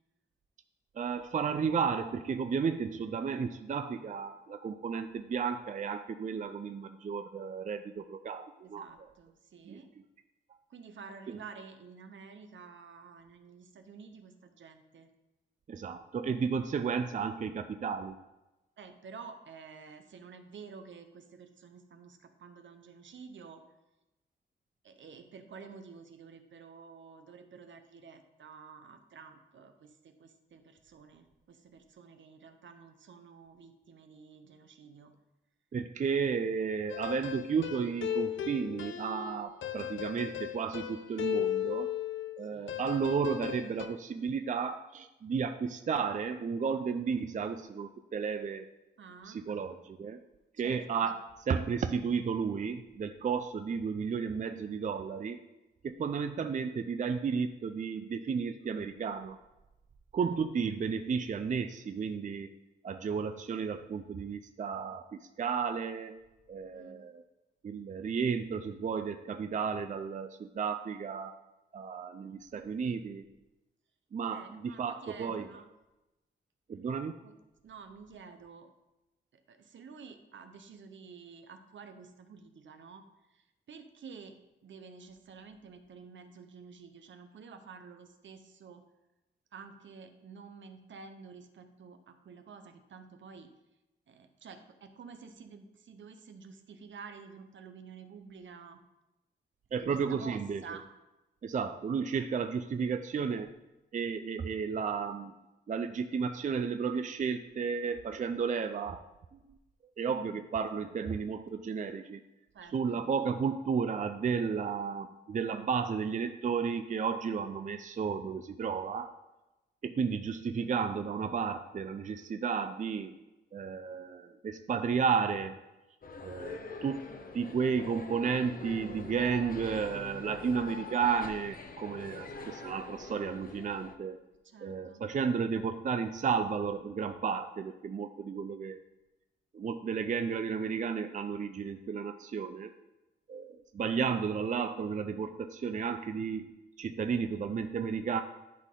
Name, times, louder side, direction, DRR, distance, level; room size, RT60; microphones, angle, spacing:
voice 1, 1.0-8.9 9.6-9.8 15.7-18.2 35.7-41.9 42.4-48.7 49.3-50.2 50.6-51.2 51.5-55.4 55.8-59.4 60.1-62.5 62.8-66.2 66.5-67.2 67.6-71.4 71.7-73.3 74.1-75.4 76.7-77.2 99.7-100.6 101.4-103.5 103.9-105.3 105.7-109.0 109.3-109.4 110.0-112.2 112.7-119.1 119.8-123.1 123.5-125.6 126.2-127.0 127.3-134.2 134.6-138.8 139.5-142.7 143.3-146.5 146.8-148.2, right 6 dB, 40° right, 8 dB, 0.4 m, -33 dB
voice 2, 8.6-9.9 10.7-15.1 18.8-23.6 24.8-35.1 42.5-42.8 49.0-49.5 50.6-51.2 60.2-60.4 66.7-67.0 74.3-75.7 77.2-77.4 77.6-78.7 79.3-84.4 84.6-88.8 89.5-93.5 94.1-98.8 99.7-100.9 112.5-113.0 134.4-135.1, right 5 dB, 75° right, 7 dB, 0.8 m, -50 dB
sound 1, 36.9-42.4 42.7-43.9, left 10 dB, 85° left, 0.6 m, -36 dB
sound 2, 126.0-134.0, left 4 dB, 45° left, 0.7 m, -44 dB
11.0 x 4.1 x 3.7 m, 0.99 s
cardioid pair, 80°, 20 cm